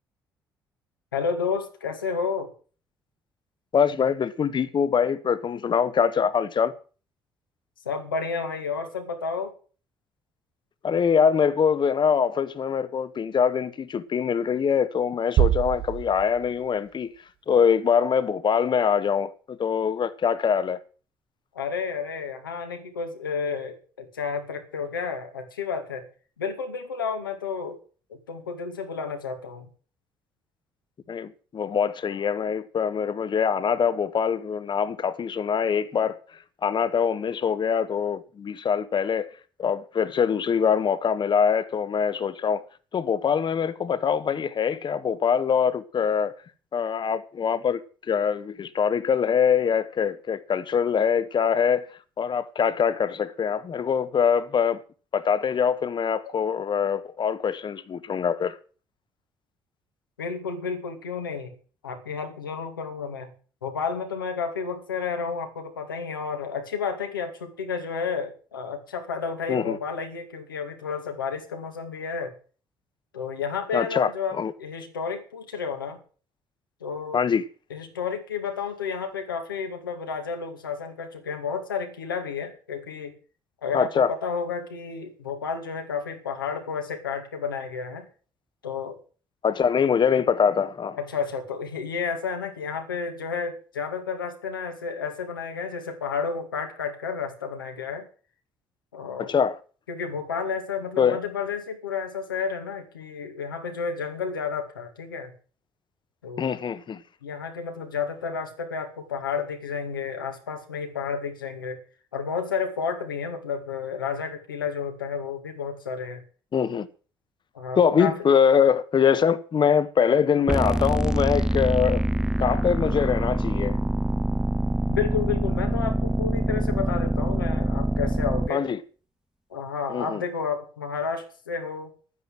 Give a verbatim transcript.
Hello दोस्त, कैसे हो? बस भाई बिल्कुल ठीक हो भाई। पर तुम सुनाओ क्या चा, हाल चाल। सब बढ़िया भाई। और सब बताओ। अरे यार मेरे को जो है ना ऑफिस में मेरे को तीन चार दिन की छुट्टी मिल रही है, तो मैं सोचा मैं कभी आया नहीं हूँ एम पी, तो एक बार मैं भोपाल में आ जाऊँ। तो क्या ख्याल है। अरे अरे, यहाँ आने की कोई अ, चाहत रखते हो क्या? अच्छी बात है। बिल्कुल बिल्कुल आओ, मैं तो तुमको दिल से बुलाना चाहता हूँ। नहीं, वो बहुत सही है। मैं मेरे मुझे आना था भोपाल, नाम काफी सुना है। एक बार आना था, वो मिस हो गया तो बीस साल पहले। तो अब फिर से दूसरी बार मौका मिला है, तो मैं सोच रहा हूँ। तो भोपाल में मेरे को बताओ भाई, है क्या भोपाल, और अ, अ, आप वहाँ पर क्या हिस्टोरिकल है या कल्चरल है, क्या है, और आप क्या क्या कर सकते हैं। आप मेरे को अ, ब- बताते जाओ, फिर मैं आपको अ, और क्वेश्चंस पूछूंगा फिर। बिल्कुल बिल्कुल, क्यों नहीं। आपकी हेल्प जरूर करूंगा मैं। भोपाल में तो मैं काफी वक्त से रह रहा हूँ, आपको तो पता ही है। और अच्छी बात है कि आप छुट्टी का जो है अ, अच्छा फायदा उठाइए, हम्म हम्म। भोपाल आइए, क्योंकि अभी थोड़ा सा बारिश का मौसम भी है। तो यहाँ पे है ना, अच्छा। जो आप हिस्टोरिक पूछ रहे हो ना, हाँ तो जी। हिस्टोरिक की बताऊं तो यहाँ पे काफी मतलब राजा लोग शासन कर चुके हैं, बहुत सारे किला भी है। क्योंकि अगर आपको अच्छा। पता होगा कि भोपाल जो है काफी पहाड़ को ऐसे काट के बनाया गया है। तो अच्छा, नहीं मुझे नहीं पता था। हाँ। अच्छा अच्छा, तो ये ऐसा है ना कि यहाँ पे जो है ज्यादातर रास्ते ना ऐसे ऐसे बनाए गए हैं, जैसे पहाड़ों को काट काट कर रास्ता बनाया गया है। और अच्छा। क्योंकि भोपाल ऐसा तो मतलब मध्य प्रदेश ही पूरा ऐसा शहर है ना कि यहाँ पे जो है जंगल ज्यादा था, ठीक है। हम्म तो हम्म हम्म। यहाँ के मतलब ज्यादातर रास्ते पे आपको पहाड़ दिख जाएंगे, आसपास में ही पहाड़ दिख जाएंगे। और बहुत सारे फोर्ट भी हैं, मतलब अ, राजा का किला जो होता है वो भी बहुत सारे हैं। हम्म, हम्म। हाँ, तो तो अभी काफी। अ, जैसे मैं पहले दिन में आता हूँ, मैं एक, अ, कहाँ पे मुझे रहना चाहिए। बिल्कुल बिल्कुल, मैं तो आपको पूरी तरह से बता देता हूँ मैं, आप कैसे आओगे। हाँ जी। हाँ, हम्म आप हम्म। देखो, आप महाराष्ट्र से हो,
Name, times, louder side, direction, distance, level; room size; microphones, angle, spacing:
voice 1, 1.1-2.5 7.8-9.5 21.5-26.1 26.4-27.8 28.1-29.7 60.2-61.5 61.8-63.3 63.6-72.3 73.1-76.0 76.8-77.2 77.7-83.1 83.6-88.1 88.6-89.0 91.0-98.1 98.9-99.3 99.9-105.3 106.2-106.5 107.2-111.8 112.1-116.2 117.5-118.1 124.9-128.6 129.5-131.9, left 5 dB, 85° left, 2.2 m, -31 dB
voice 2, 3.7-6.7 10.8-17.1 17.5-20.8 31.1-36.2 36.6-39.3 39.6-42.6 42.9-46.3 46.7-47.8 48.1-51.9 52.2-54.8 55.1-58.6 69.5-69.8 73.7-74.5 77.1-77.4 83.7-84.1 89.4-91.0 99.2-99.6 101.0-101.2 106.4-107.0 116.5-116.9 117.8-122.0 122.4-123.8 128.5-128.8 129.9-130.2, left 7 dB, 45° left, 1.5 m, -23 dB
sound 1, 15.4-17.2, right 13 dB, 55° right, 0.6 m, -26 dB
sound 2, 120.5-128.5, right 1 dB, 5° right, 0.6 m, -25 dB
11.5 x 9.9 x 7.6 m
figure-of-eight pair, 45°, 11 cm